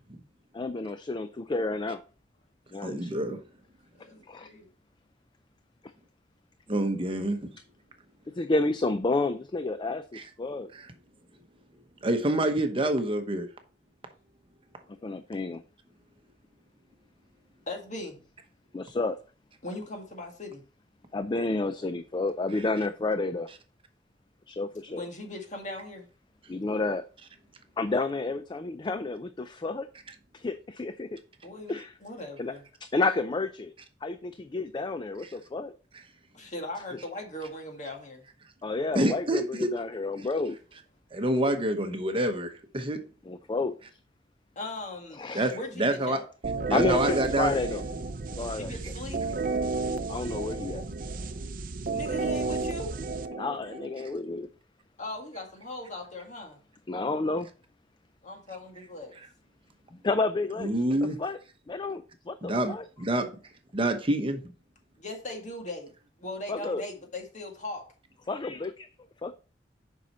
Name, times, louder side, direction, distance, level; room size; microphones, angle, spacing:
voice 1, 0.5-2.0 2.7-3.4 4.3-4.5 8.4-10.7 15.0-15.6 18.7-19.2 21.1-23.5 24.5-25.1 26.5-27.0 27.8-29.9 30.3-31.1 31.7-31.9 32.4-32.5 32.8-33.7 34.0-35.7 36.9-37.0 38.6-40.6 43.3-43.8 45.2-45.5 46.7-47.8 48.3-48.9 50.1-50.9 53.3-54.5 56.9-57.5 60.0-60.7 61.0-61.4 61.7-62.8 66.5-66.8 68.3-68.9 69.2-69.3, left 3 dB, 25° left, 0.4 m, -30 dB
voice 2, 2.8-3.4 6.7-7.5 10.1-10.2 10.7-10.9 12.0-13.5 38.9-39.7 41.1-43.0 45.3-46.2 46.7-47.6 60.6-61.2 62.4-63.3 63.7-64.4, right 1 dB, 30° right, 1.0 m, -27 dB
voice 3, 3.9-4.7 17.7-18.2 19.6-20.6 24.9-26.1 31.4-32.6 36.3-38.2 44.6-45.2 45.5-46.3 48.5-49.2 51.9-53.0 55.0-56.6 58.2-59.1 65.0-65.9 66.2-67.8, left 2 dB, 45° left, 1.9 m, -39 dB
sound 1, 46.4-54.1, right 3 dB, 50° right, 0.6 m, -32 dB
7.6 x 5.5 x 4.1 m
head